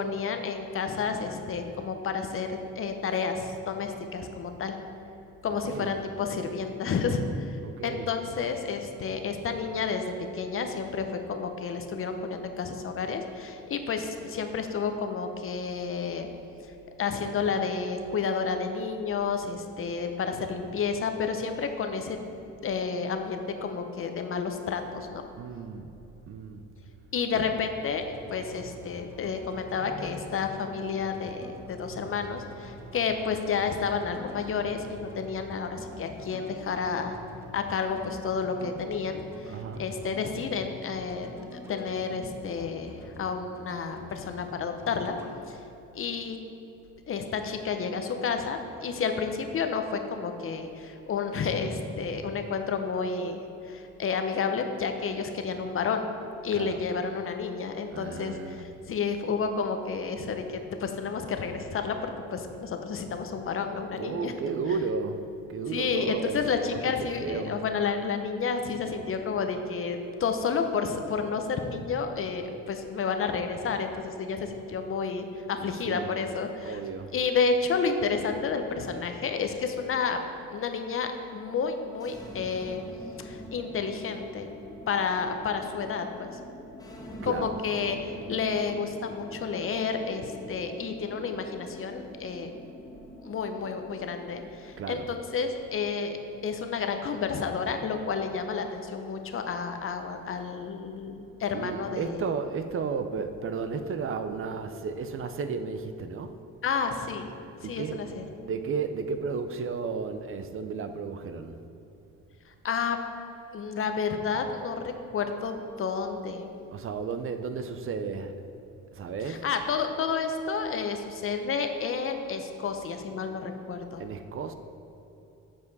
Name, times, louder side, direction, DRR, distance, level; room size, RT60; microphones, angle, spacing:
voice 1, 0.0-4.8 5.4-10.0 10.3-16.3 17.0-22.2 22.6-25.2 27.1-37.2 37.5-42.9 43.2-45.1 45.5-45.6 45.9-46.4 47.1-53.4 53.7-56.1 56.4-58.6 58.9-64.3 65.7-76.8 77.1-80.2 80.5-82.8 83.2-84.5 84.9-86.3 87.2-92.5 93.2-96.2 96.4-102.2 106.6-107.3 107.6-108.2 112.6-113.0 113.5-116.5 119.3-124.0, left 5 dB, 45° left, 6 dB, 0.7 m, -30 dB
voice 2, 5.5-5.9 7.6-8.2 25.4-25.9 26.3-26.6 27.3-27.4 39.5-39.9 56.5-56.8 57.9-58.6 64.0-67.6 75.6-76.1 76.6-77.1 87.2-87.5 94.8-95.2 101.5-106.4 107.6-111.7 116.7-118.4 118.9-119.6 124.0-124.5, right 5 dB, 45° right, 9 dB, 0.5 m, -34 dB
sound 1, 27.9-42.2 42.6-43.2 43.5-44.5 44.8-45.3, left 1 dB, 10° right, 1.0 m, -46 dB
sound 2, 81.9-98.0, equal, 10° left, 0.9 m, -45 dB
7.5 x 4.9 x 4.0 m, 2.9 s
cardioid pair, 90°, 30 cm